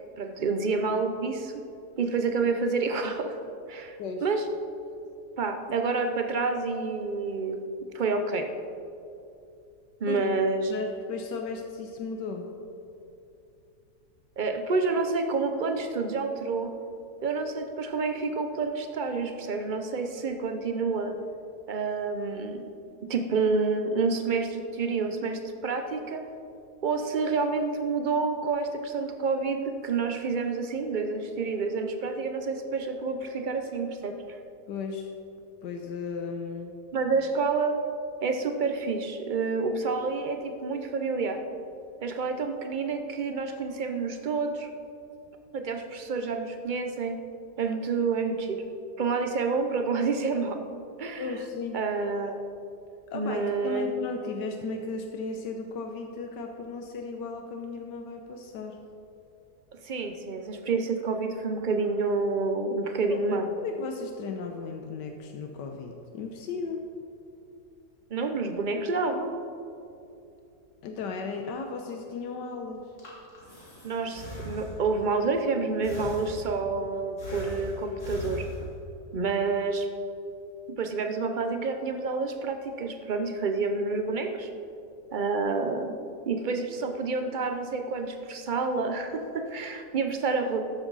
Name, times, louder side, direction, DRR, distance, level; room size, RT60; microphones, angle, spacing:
voice 1, 0.2-1.5 2.0-3.4 3.7-4.4 5.4-7.6 7.9-8.5 10.0-10.7 14.4-16.7 17.2-21.2 21.7-22.7 23.0-26.3 26.8-34.2 36.9-37.8 38.2-41.4 42.0-44.7 45.5-47.2 47.6-48.6 49.0-50.6 51.0-51.3 51.7-52.4 53.1-54.0 59.7-63.5 68.1-69.4 73.8-78.5 79.1-79.9 80.7-84.5 85.1-86.0 86.2-90.6, right 4 dB, 55° right, 6 dB, 0.5 m, -28 dB
voice 2, 10.7-12.5 34.7-35.1 35.6-36.8 51.2-51.8 53.1-58.8 63.1-63.2 63.6-66.8 70.8-72.8 89.9-90.1, left 4 dB, 85° left, 3 dB, 1.4 m, -35 dB
Breathing, 72.8-75.1 75.8-76.7 77.2-79.0, left 1 dB, 45° left, 3.1 m, -40 dB
13.5 x 11.0 x 4.0 m, 2.7 s
omnidirectional pair, 1.8 m